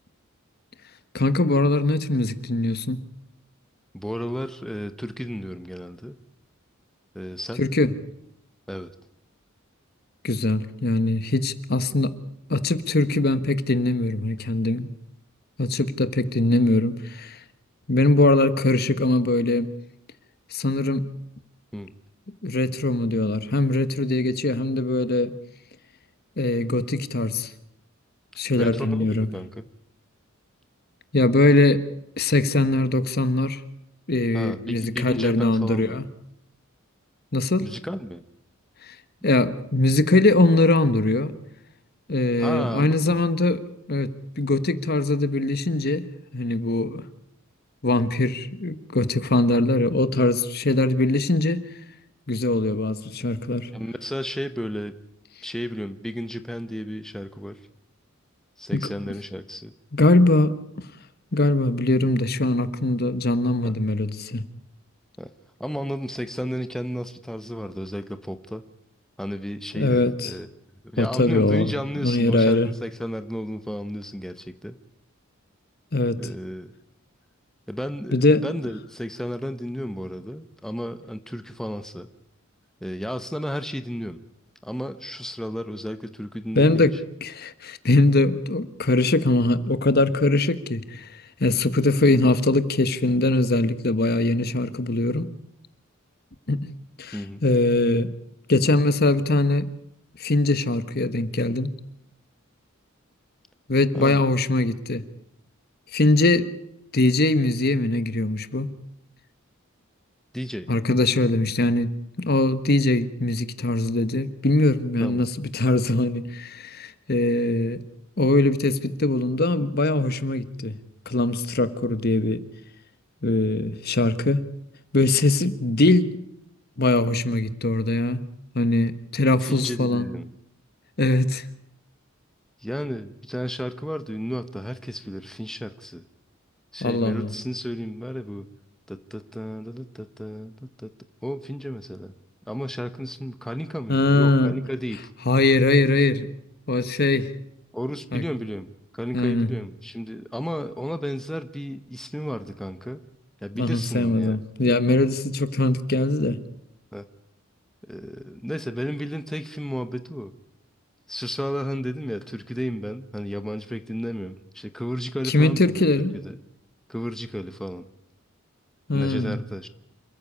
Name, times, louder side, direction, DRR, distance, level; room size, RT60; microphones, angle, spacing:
voice 1, 1.1-3.0 7.6-7.9 10.2-12.1 12.5-14.9 15.6-17.4 17.9-19.7 20.5-21.1 22.4-25.3 26.4-27.5 28.4-29.3 31.1-31.8 32.2-33.6 34.1-36.1 37.3-37.7 38.8-38.9 39.2-41.3 42.1-43.6 43.9-46.0 46.3-47.0 47.8-51.6 52.3-53.7 58.7-58.9 59.9-60.6 61.3-64.4 69.7-70.3 71.0-71.7 72.0-72.7 75.9-76.2 78.1-78.4 86.5-86.9 87.2-95.3 96.5-96.7 97.0-98.1 98.5-99.7 100.2-101.7 103.7-105.0 105.9-106.5 106.9-108.7 110.7-117.8 118.2-120.8 121.1-122.4 123.2-124.4 124.9-126.1 126.8-128.2 128.5-130.1 131.0-131.4 136.8-137.3 143.9-144.5 145.2-146.3 146.7-147.3 148.1-148.2 149.1-149.5 153.5-156.4 165.2-166.2 168.9-169.4, left 2 dB, 50° left, 14 dB, 1.3 m, -21 dB
voice 2, 3.9-6.2 7.1-7.6 8.7-8.9 21.7-21.9 28.5-29.5 34.3-36.0 37.6-38.2 42.4-43.2 53.7-55.0 55.4-57.6 58.6-59.7 63.6-63.8 65.2-65.3 65.6-68.6 69.2-70.5 70.9-74.8 76.2-76.7 77.7-82.1 82.8-84.2 84.6-86.9 97.1-97.4 103.9-104.2 110.3-110.7 115.0-115.3 129.4-130.3 132.6-136.0 136.7-138.5 138.9-140.9 141.2-142.1 142.5-145.1 147.7-153.0 153.4-154.4 156.9-157.0 157.9-160.3 161.1-165.9 166.1-166.4 166.9-167.9 168.9-169.7, equal, ahead, 10 dB, 1.0 m, -33 dB
28.0 x 14.5 x 8.6 m, 0.76 s
head